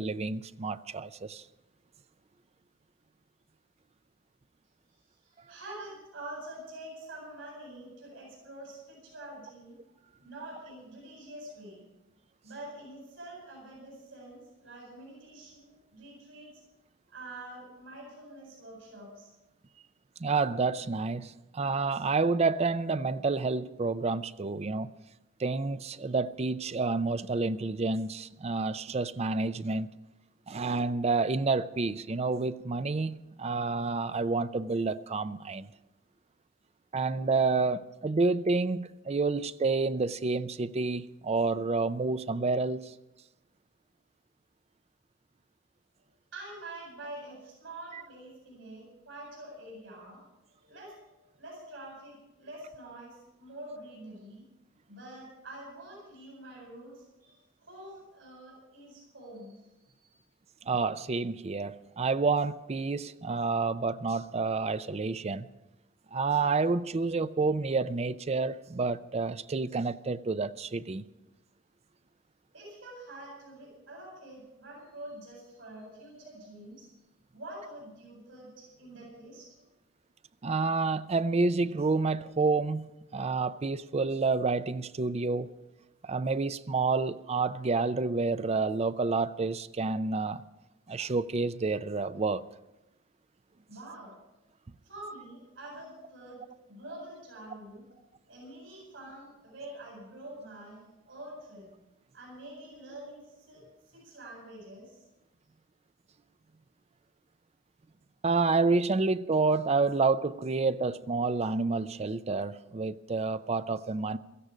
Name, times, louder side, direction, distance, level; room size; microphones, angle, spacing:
voice 1, 0.0-1.4 20.2-24.9 25.4-29.9 30.5-35.7 36.9-42.9 47.9-48.0 60.7-65.5 66.1-71.0 80.4-85.5 86.0-90.4 90.9-92.4 108.2-114.2, right 3 dB, 35° right, 0.5 m, -29 dB
voice 2, 4.9-9.8 10.2-11.8 12.4-16.5 17.1-19.3 46.3-50.2 50.6-54.4 54.9-59.6 59.9-60.2 72.5-76.9 77.3-79.5 93.7-94.1 94.8-96.4 96.7-97.8 98.3-101.7 102.1-105.0, right 1 dB, 80° right, 7.9 m, -46 dB
17.0 x 15.0 x 5.1 m
head